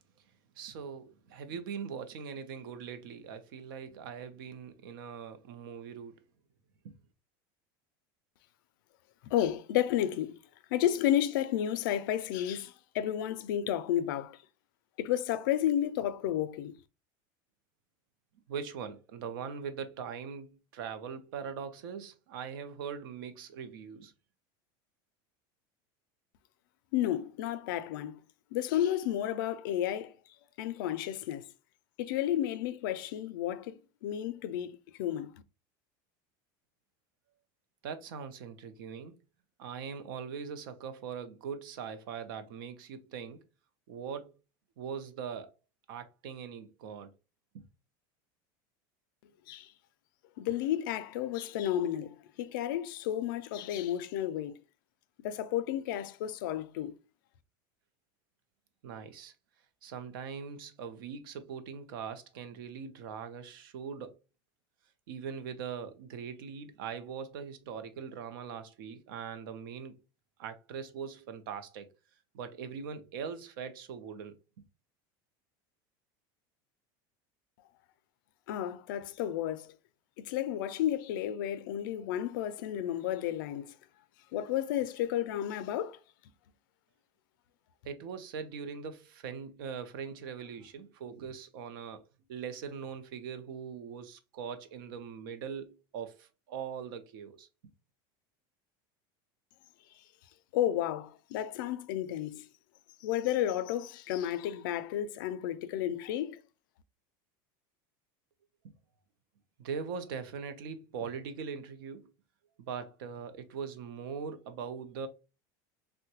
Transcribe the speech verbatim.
So, have you been watching anything good lately? I feel like I have been in a movie route. Oh, definitely. I just finished that new sci fi series everyone's been talking about. It was surprisingly thought provoking. Which one? The one with the time travel paradoxes? I have heard mixed reviews. No, not that one. This one was more about A I and consciousness. It really made me question what it means to be human. That sounds intriguing. I am always a sucker for a good sci fi that makes you think. What was the acting any god? The lead actor was phenomenal. He carried so much of the emotional weight. The supporting cast was solid too. Nice. Sometimes a weak supporting cast can really drag a show d- even with a great lead. I watched the historical drama last week and the main actress was fantastic, but everyone else felt so wooden. Ah, that's the worst. It's like watching a play where only one person remember their lines. What was the historical drama about? It was set during the Fen- uh, French Revolution, focus on a lesser known figure who was caught in the middle of all the chaos. Oh wow, that sounds intense. Were there a lot of dramatic battles and political intrigue? There was definitely political intrigue, but uh, it was more about the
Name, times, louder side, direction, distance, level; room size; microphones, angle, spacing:
voice 1, 0.6-6.2 6.8-7.0 18.5-24.1 37.8-39.2 39.6-43.4 43.9-44.3 44.8-45.5 45.9-47.1 47.5-47.6 58.8-59.3 59.8-64.1 65.1-70.0 70.4-71.9 72.3-74.3 87.8-92.0 92.3-97.5 108.6-108.7 109.6-112.1 112.6-115.1, right 6 dB, 85° right, 0.6 m, -41 dB
voice 2, 9.2-10.4 10.7-14.4 15.0-16.7 26.9-28.2 28.5-30.1 30.6-31.4 32.0-35.3 49.5-49.7 50.4-54.5 55.2-56.9 78.5-79.7 80.2-83.7 84.3-86.0 100.5-102.5 103.0-106.4, left 11 dB, 75° left, 0.4 m, -32 dB
3.6 x 2.1 x 2.8 m
cardioid pair, 175°, 11 cm